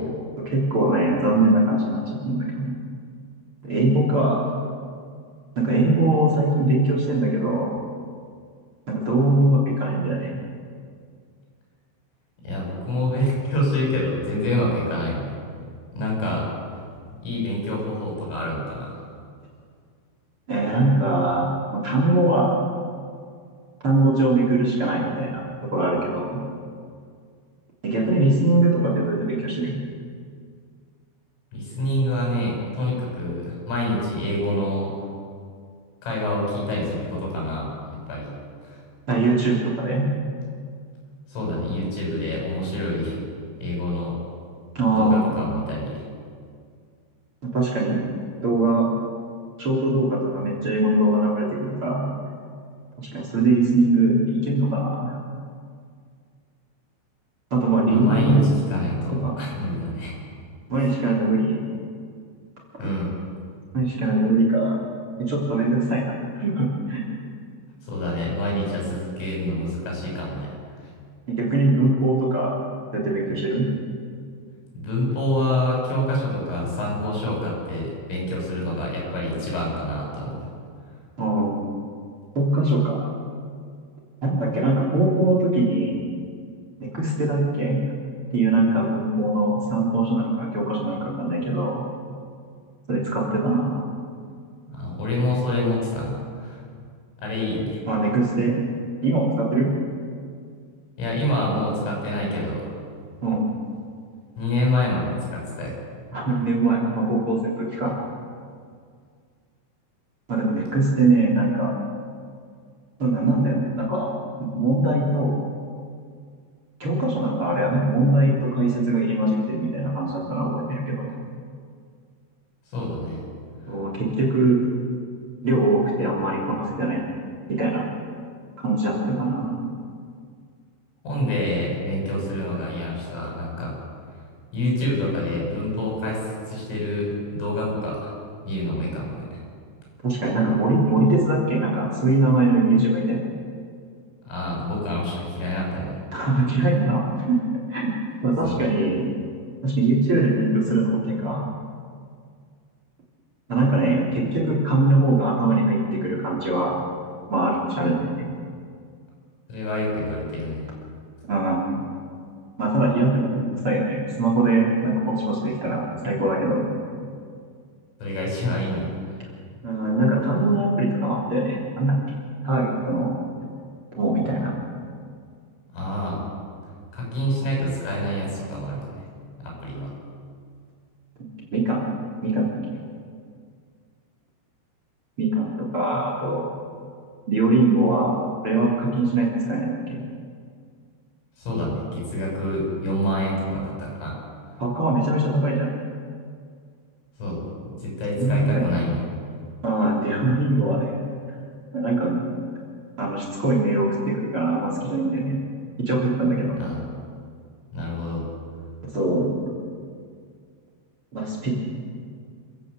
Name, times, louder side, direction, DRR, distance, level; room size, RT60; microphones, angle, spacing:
voice 1, 0.4-2.7 3.6-4.5 5.6-7.8 8.9-10.4 20.5-22.6 23.8-26.4 27.8-29.8 39.1-40.0 44.8-45.2 47.5-48.1 48.4-48.9 49.6-52.1 53.0-55.1 57.5-58.5 59.1-59.3 60.7-61.6 63.7-64.8 65.2-66.0 66.4-67.0 71.3-72.5 72.9-73.7 81.2-81.7 82.4-83.1 84.2-86.1 86.8-87.8 88.3-91.8 92.9-93.9 97.9-98.6 99.0-99.7 103.2-103.5 106.1-108.0 110.3-111.7 113.0-114.1 114.4-115.4 116.8-121.1 123.7-124.6 125.4-127.0 127.5-127.9 128.6-129.7 140.0-143.3 146.1-147.4 147.7-147.9 148.2-149.1 149.6-151.4 153.5-156.8 157.3-158.2 161.3-161.8 162.6-166.7 169.6-172.0 172.4-173.1 173.4-173.5 174.0-174.5 181.2-181.8 182.2-182.5 185.2-186.5 187.3-188.2 188.4-190.0 194.6-195.7 198.2-198.6 199.6-201.0 201.7-202.2 203.0-205.4 205.8-206.6 208.9-209.3 211.1-211.5, right 2 dB, 30° right, -2 dB, 3.7 m, -22 dB
voice 2, 12.4-15.3 15.9-16.5 17.2-19.0 31.5-35.0 36.0-37.8 38.1-38.3 38.6-38.8 41.3-43.2 43.6-44.2 44.9-46.0 57.9-58.4 58.7-60.1 62.8-63.1 67.8-70.5 70.8-70.9 74.8-80.5 94.7-96.6 97.2-97.8 101.0-102.6 104.4-105.8 122.7-123.2 131.0-133.8 134.5-138.1 138.5-139.4 144.3-146.0 148.4-148.6 159.5-160.7 168.0-169.2 175.7-176.2 176.9-179.0 179.4-179.9 191.4-194.2 197.2-199.0 206.6-206.8 207.7-208.3, left 1 dB, 80° left, -2 dB, 9.2 m, -27 dB
28.5 x 14.5 x 8.3 m, 2.1 s
omnidirectional pair, 5.6 m